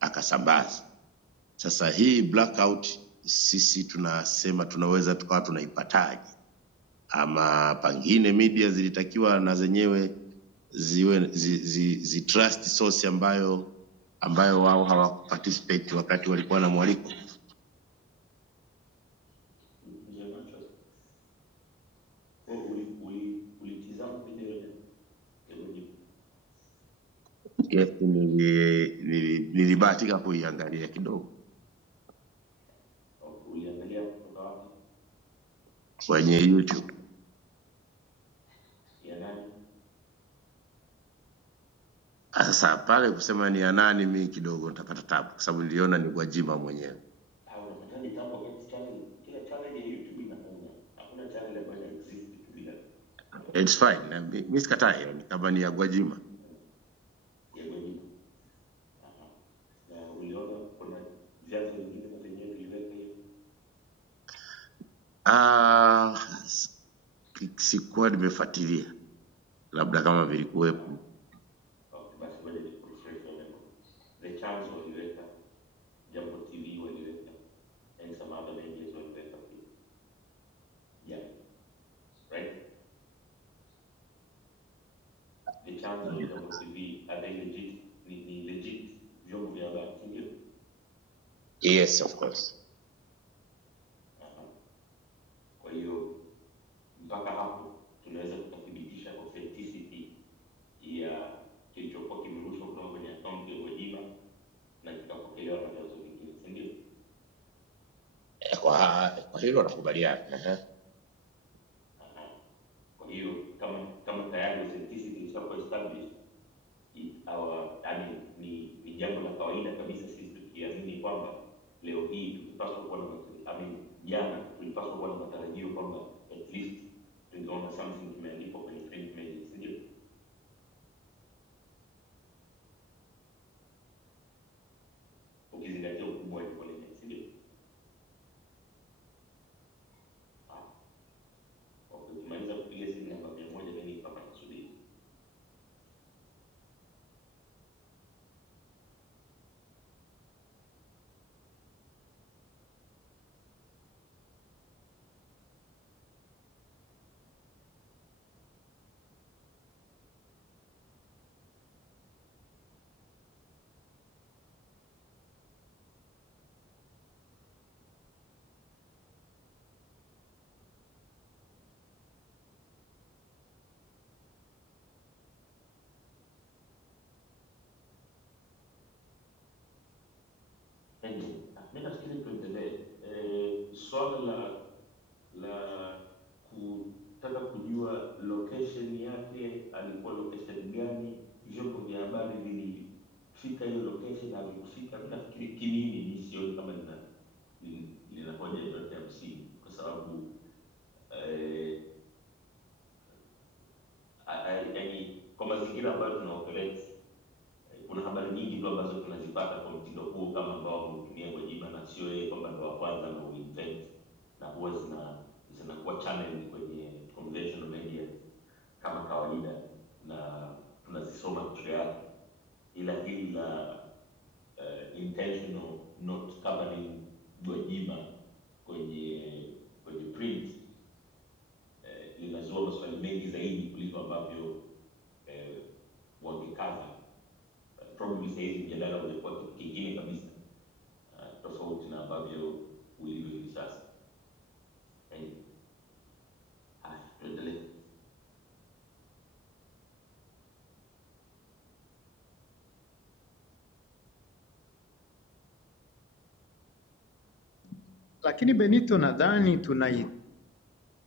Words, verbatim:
akasambaza. Sasa hii blackout sisi tunasema tunaweza tukawa tunaipataje? Ama pengine media zilitakiwa na zenyewe ziwe zi, zi, zi trust source ambayo ambayo wao hawaparticipate wakati walikuwa na mwaliko. Yes, nilibahatika kuiangalia kidogo. Uliangalia kutoka wapi? Kwenye YouTube. Ya nani? Sasa pale kusema ni ya nani mimi kidogo nitapata tabu kwa sababu niliona ni kwa Jima mwenyewe. Ah, unapata tabu kwa channel. Kila channel ya YouTube inafunga. Hakuna channel ambayo exist bila. It's fine. Mimi sikatai kama ni ya Gwajima. Ah, sikuwa nimefuatilia. Labda kama vilikuwepo. Okay, basi ngoja nikurefresh hapo. The Chance waliweka, Jambo T V waliweka, and some other media waliweka pia. Yeah. Right? The Chance and Jambo T V are they legit? Ni, ni legit vyombo vya habari, ndio? Yes, of course. Kwa hiyo mpaka hapo tunaweza kuthibitisha authenticity ya kilichokuwa kimerushwa kutoka kwenye account ya Gwajima na kikapokelewa na chanzo kingine, si ndio? Kwa kwa hilo nakubaliana. Aha. Kwa hiyo kama kama tayari authenticity ilikuwa established, our I mean ni ni jambo la kawaida kabisa sisi tukiamini kwamba leo hii tutapaswa kuwa na I mean jana tulipaswa kuwa na matarajio kwamba at least tungeona something kimeandikwa kwenye print media, ndio? Ukizingatia ukubwa wa kile, ndio? Ah. Okay, tumaliza kupiga simu namba mia moja na ni hapa tusubiri. Mimi nafikiri tuendelee. Eh, swala la la kutaka kujua location yake, alikuwa location gani, vyombo vya habari vilifika hiyo location na vikufika. Mimi nafikiri kimimi ni sioni kama nina nina hoja yoyote ya msingi kwa sababu eh yaani kwa mazingira ambayo tunaoperate kuna habari nyingi tu ambazo tunazipata kwa mtindo huo kama ambao umetumia Gwajima na sio yeye kwamba ndo wa kwanza na uinvent na huwa zina zinakuwa channel kwenye conventional media kama kawaida na tunazisoma kichwa yake, ila hili la uh, intentional not covering Gwajima kwenye kwenye print uh, linazua maswali mengi zaidi kuliko ambavyo uh, wangekava. Probably says mjadala ulikuwa kitu kingine kabisa uh, tofauti na ambavyo ulivyo hivi sasa. Anyway. Haya, tuendelee. Lakini Benito, nadhani tunai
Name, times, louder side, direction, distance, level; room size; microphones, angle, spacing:
voice 1, 0.0-0.8 1.6-3.0 3.2-6.2 7.1-10.1 10.7-13.6 14.2-17.2 27.7-31.2 36.0-36.8 42.3-46.9 53.3-56.2 64.3-64.6 65.2-66.7 67.4-68.9 69.7-71.0 86.0-86.6 91.6-92.5 108.4-110.6, right 6 dB, 80° right, 0.4 m, -25 dB
voice 2, 19.8-20.4 22.5-23.3 23.6-24.7 25.5-25.9 33.2-34.0 34.3-34.5 38.5-38.6 39.0-39.5 47.5-50.7 51.1-52.2 52.5-52.8 53.3-53.8 56.4-56.6 57.5-58.0 59.0-59.3 59.9-61.0 61.4-63.1 70.7-70.9 71.9-73.9 74.2-75.2 76.1-77.1 78.0-79.2 81.0-81.3 82.3-82.4 85.6-87.6 88.0-88.8 89.2-90.2 94.2-94.5 95.6-96.0 97.0-97.6 98.0-98.4 98.6-100.0 100.8-101.3 101.7-104.0 104.8-106.6 112.0-112.3 113.0-113.3 113.6-116.0 116.9-120.3 120.5-121.3 121.8-126.0 126.5-126.7 127.3-129.7 135.5-137.2 140.5-140.6 141.9-144.7 181.0-182.7 183.0-184.5 185.3-185.9 186.4-186.8 187.2-192.8 193.3-197.0 197.6-200.2 201.1-201.8 204.3-205.1 205.4-206.7 207.7-213.7 214.4-215.2 215.5-218.1 218.8-219.6 220.0-220.6 220.8-221.9 222.7-223.8 224.6-227.0 227.3-228.0 228.7-229.5 229.8-230.5 231.8-234.5 235.3-235.6 236.2-236.9 237.8-240.2 241.1-242.5 243.0-243.8 245.1-245.4 246.8-247.5, equal, 90° left, 3.9 m, -39 dB
voice 3, 258.2-260.1, left 3 dB, 65° left, 0.5 m, -24 dB
13.0 x 4.7 x 6.3 m
head